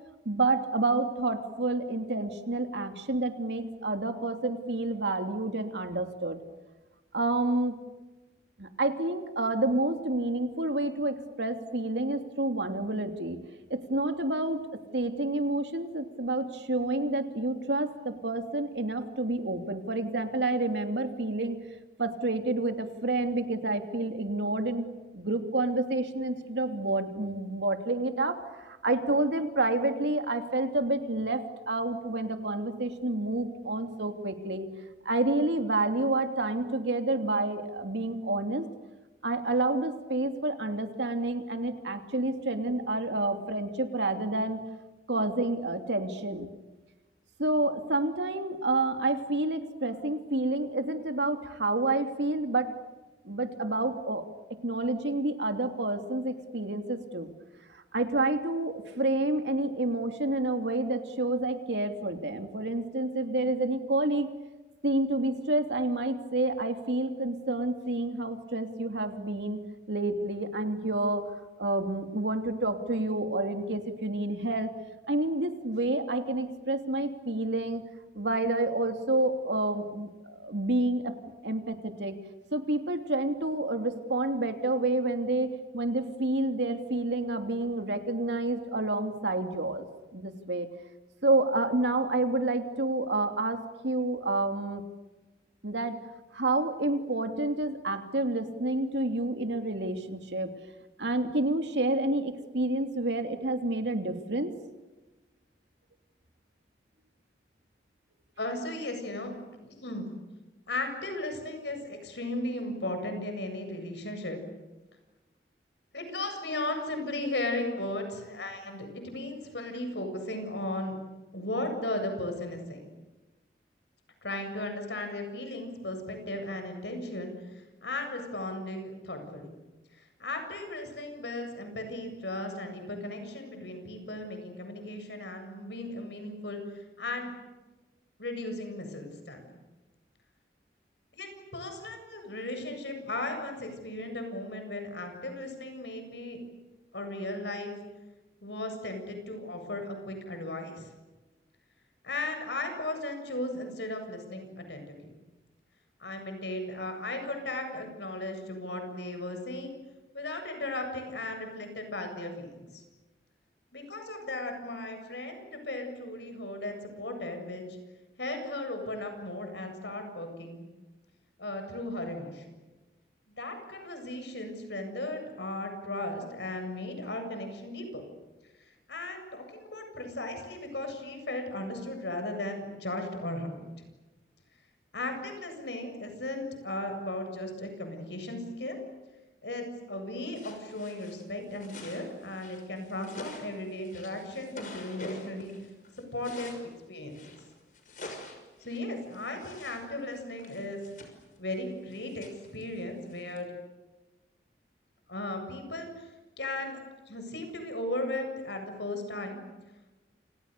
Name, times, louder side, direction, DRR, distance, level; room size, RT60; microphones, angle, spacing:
voice 1, 0.2-6.4 7.1-7.8 8.6-13.4 13.7-14.6 14.9-21.6 22.0-24.9 25.1-34.7 35.0-38.7 39.2-44.6 45.1-46.5 47.4-52.7 53.2-54.2 54.6-57.3 57.7-64.3 64.8-69.6 69.9-74.7 75.1-77.8 78.1-81.1 81.4-82.2 82.5-89.8 90.1-90.7 91.2-94.8 95.6-96.0 96.3-100.5 101.0-104.6, right 2 dB, 90° right, 7 dB, 3.1 m, -29 dB
voice 2, 108.4-109.3 109.6-110.1 110.7-114.4 115.9-120.9 121.3-122.9 124.2-127.3 127.8-129.5 130.0-136.6 137.0-137.3 138.2-139.4 141.2-146.4 146.9-147.7 148.4-150.9 152.0-155.1 156.0-159.8 160.1-162.8 163.7-167.6 168.2-170.7 171.4-172.5 173.4-178.1 178.9-183.6 184.9-188.8 189.4-195.5 196.1-197.4 198.6-200.8 201.4-202.3 202.5-203.5 205.1-206.1 206.4-206.8 207.1-209.4, left 1 dB, 85° left, 6 dB, 7.9 m, -36 dB
sound 1, 190.4-196.6 197.1-199.9 200.1-203.4, left 1 dB, 45° left, 6.0 m, -46 dB
29.5 x 29.0 x 6.9 m, 1.1 s
head